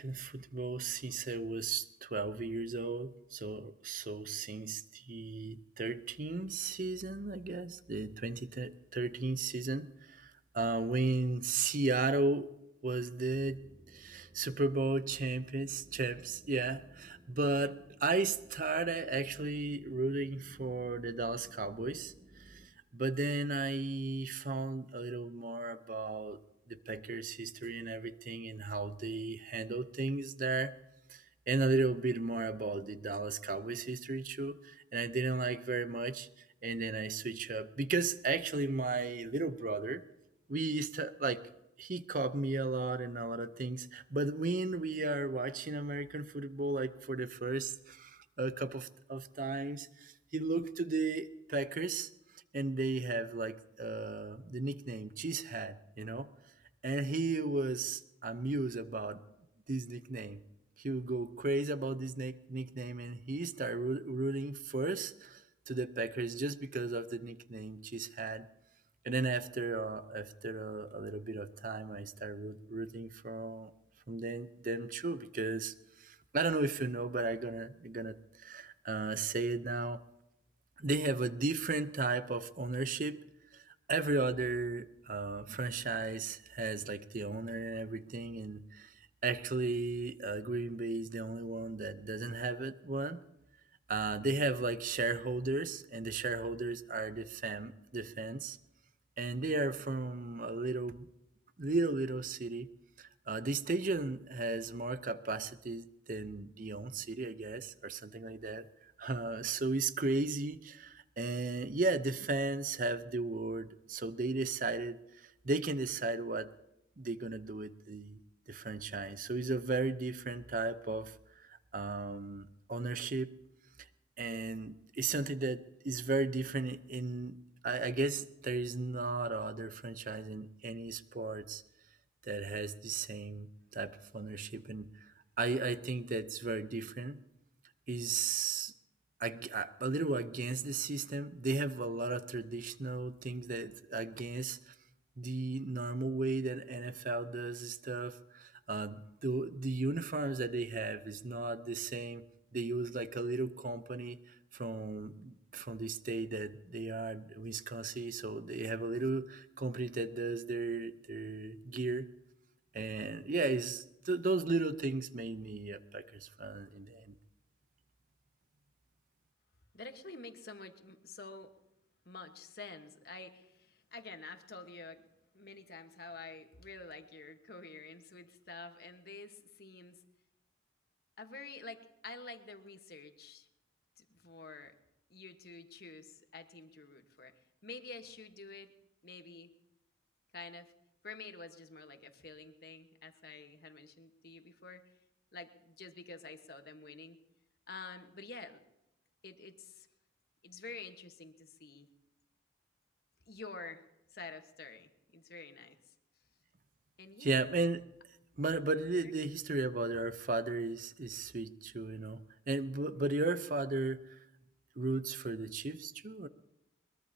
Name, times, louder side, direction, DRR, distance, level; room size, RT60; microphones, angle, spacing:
voice 1, 0.0-12.5 12.8-13.6 13.9-26.4 26.7-30.7 31.1-36.3 36.6-40.0 40.5-41.4 41.8-52.1 52.5-56.3 56.8-59.2 59.7-60.4 60.8-68.5 69.0-73.7 74.1-80.0 80.8-83.2 83.5-88.9 89.2-93.2 93.9-98.6 99.2-101.1 101.6-102.7 103.0-116.5 117.0-118.2 118.5-123.3 124.2-131.6 132.2-133.5 133.7-137.2 137.9-138.7 139.2-144.7 145.2-152.2 152.5-162.1 162.7-167.1 207.2-207.8 208.4-214.2 214.8-216.3, right 3 dB, 50° right, 13 dB, 0.7 m, -35 dB
sound 1, 13.3-22.7, equal, 30° right, 2.3 m, -59 dB
voice 2, 169.7-171.5 172.0-175.0 175.3-180.0 181.2-183.5 184.0-184.7 185.1-188.7 189.0-189.5 190.3-190.7 191.0-194.8 195.3-197.2 197.7-198.6 199.2-199.9 200.4-201.9 203.3-203.8 204.1-205.9 207.0-207.4, left 3 dB, 60° left, 8 dB, 1.3 m, -49 dB
22.5 x 21.5 x 2.8 m, 0.85 s
head